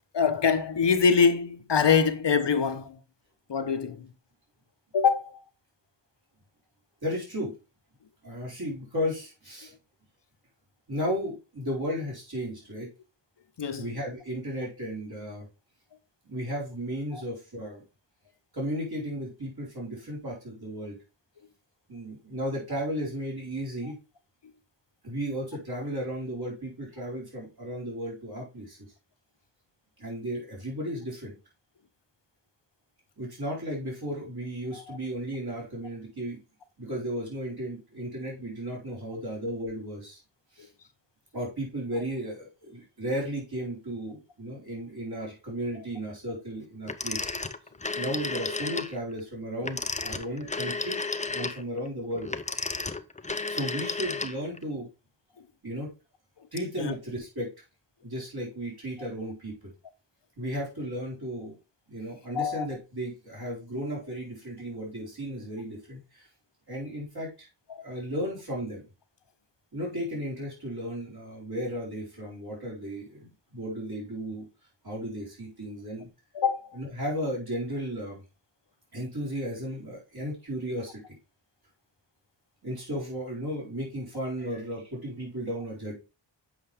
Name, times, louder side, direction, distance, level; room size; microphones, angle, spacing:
voice 1, 0.1-3.0 3.5-4.1 4.9-5.3 13.6-13.9 17.1-17.2 34.9-35.0 56.8-56.9 62.4-62.7 67.7-67.9 76.3-76.6, left 6 dB, 60° left, 1.0 m, -24 dB
voice 2, 7.0-7.6 8.2-9.7 10.9-12.9 13.8-15.5 16.2-17.8 18.5-21.0 21.9-24.0 25.0-28.8 30.0-31.4 33.2-36.4 36.8-40.2 40.5-40.7 41.3-47.3 47.9-51.0 51.3-52.7 53.5-54.9 55.6-55.9 56.5-57.5 58.0-59.7 60.4-61.6 61.9-66.3 66.7-67.5 67.8-68.8 69.7-74.5 74.8-76.1 76.7-78.2 78.9-81.2 82.6-85.9, equal, 50° right, 4.3 m, -34 dB
Telephone, 46.9-48.9 49.6-54.6, left 3 dB, 15° left, 0.6 m, -33 dB
7.9 x 5.3 x 3.5 m
cardioid pair, 55°, 48 cm